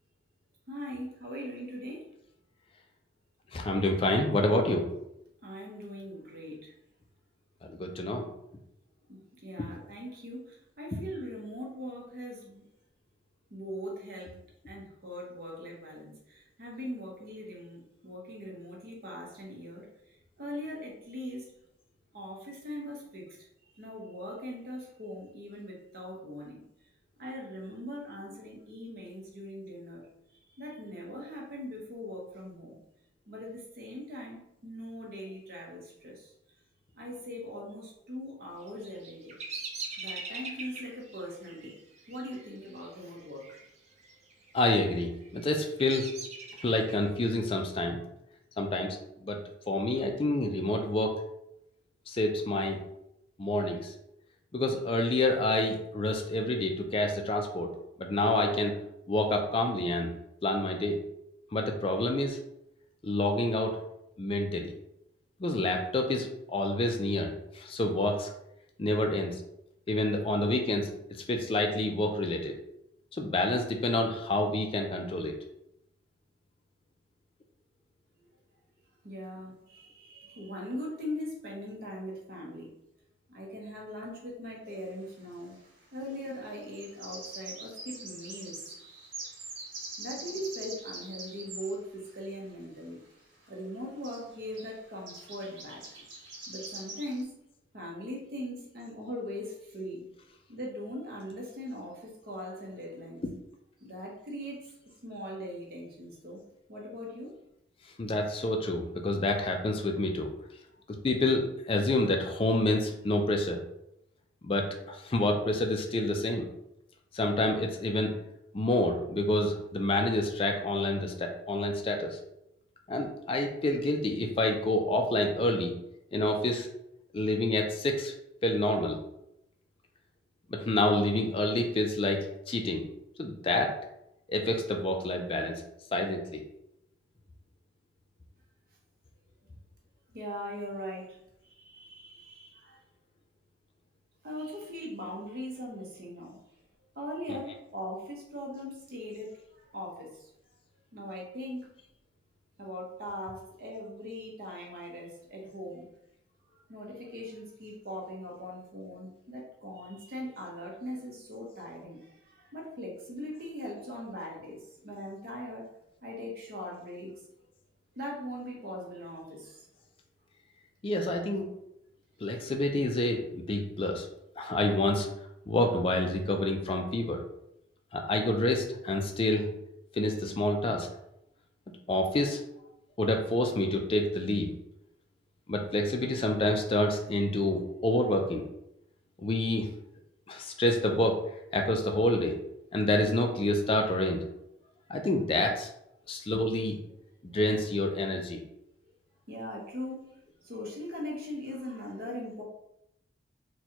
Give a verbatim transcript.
Hi, how are you doing today? I'm doing fine. What about you? I'm doing great. That's good to know. Yeah, thank you. I feel remote work has both helped and hurt work-life balance. I've been working, rem- working remotely past an year. Earlier, at least, office time was fixed. Now work enters home even without warning. I remember answering emails during dinner. That never happened before work from home. But at the same time, no daily travel stress. I save almost two hours every day. That time feels like a personal gift. What do you think about remote work? I agree. It just feels like confusing sometimes. Sometimes, but for me, I think remote work saves my mornings because earlier I rushed every day to catch the transport, but now I can walk up calmly and plan my day. But the problem is logging out mentally because laptop is always near, so works never ends. Even the- on the weekends, it's fits slightly work related. So balance depend on how we can control it. Yeah. One good thing is spending time with family. I can have lunch with my parents now. Earlier, I ate outside or skipped meals. That really felt unhealthy both physically and mentally. Remote work gave that comfort back. But sometimes family thinks I'm always free. They don't understand office calls and deadlines. That creates small daily tensions though. What about you? That's so true because that happens with me too. Because people assume that home means no pressure, but work pressure is still the same. Sometimes it's even more because the managers track online the stat, online status, and I feel guilty if I go offline early in office. Leaving at six felt normal, but now leaving early feels like cheating. So that affects the work-life balance silently. Yeah, you're right. I also feel boundaries are missing now. Earlier, office problems stayed at office. Now I think about tasks every time I rest at home. Notifications keep popping up on phone. That constant alertness is so tiring. But flexibility helps on bad days. When I'm tired, I take short breaks. That won't be possible in office. Yes, I think flexibility is a big plus. I once worked while recovering from fever. I I could rest and still finish the small task. But office would have forced me to take the leave. But flexibility sometimes turns into overworking. We stretch the work across the whole day, and there is no clear start or end. I think that slowly drains your energy. Yeah, true. Social connection is another important.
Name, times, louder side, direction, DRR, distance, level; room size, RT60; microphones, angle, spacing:
voice 1, 0.7-2.0 5.4-6.7 9.1-12.6 13.5-14.4 14.7-19.9 20.4-21.5 22.1-23.3 23.8-26.6 27.2-30.0 30.5-32.7 33.3-36.3 36.9-39.3 40.0-41.7 42.1-43.6 79.0-82.7 83.3-85.5 85.9-88.7 90.0-93.0 93.5-95.8 96.5-97.3 97.7-100.0 100.5-103.2 103.8-104.7 105.0-106.4 106.7-107.3 140.1-141.2 141.4-142.8 144.2-146.4 146.9-149.3 149.7-150.3 150.9-151.7 152.6-155.9 156.7-165.6 166.0-167.1 168.0-169.6 199.3-200.1 200.4-202.4, left 1 dB, 55° right, -2 dB, 0.9 m, -40 dB
voice 2, 3.5-4.9 7.8-8.3 44.5-46.1 46.6-48.0 48.6-49.4 49.7-51.2 52.1-52.8 53.4-53.9 54.5-57.7 58.0-58.7 59.1-60.1 60.4-61.0 61.5-62.4 63.0-63.8 64.2-64.7 65.4-68.3 68.8-69.4 69.9-70.9 71.3-72.5 73.2-75.3 108.0-110.3 111.0-113.6 114.4-116.5 117.1-118.1 118.5-122.2 122.9-125.7 126.1-126.7 127.1-128.1 128.4-129.0 130.5-132.9 133.2-133.7 134.3-135.6 135.9-136.4 170.8-171.5 172.2-174.1 174.4-175.1 175.5-177.2 177.9-179.5 179.9-180.9 181.9-182.4 183.0-184.5 185.5-188.4 189.2-189.7 190.3-191.2 191.5-192.4 192.7-194.2 194.9-195.7 196.1-196.8 197.2-198.4, left 1 dB, 30° left, 3 dB, 0.4 m, -28 dB
Bird vocalization bird call bird song, 38.6-43.7 43.9-44.5 45.1-47.1, right 4 dB, 35° right, 0.5 m, -42 dB
sound 1, 84.7-84.8 86.5-91.7 93.5-93.6 93.8-93.9 94.0-94.3 94.5-94.8 95.1-97.2, right 3 dB, 80° right, 1.0 m, -43 dB
4.2 x 2.2 x 2.9 m, 0.81 s
head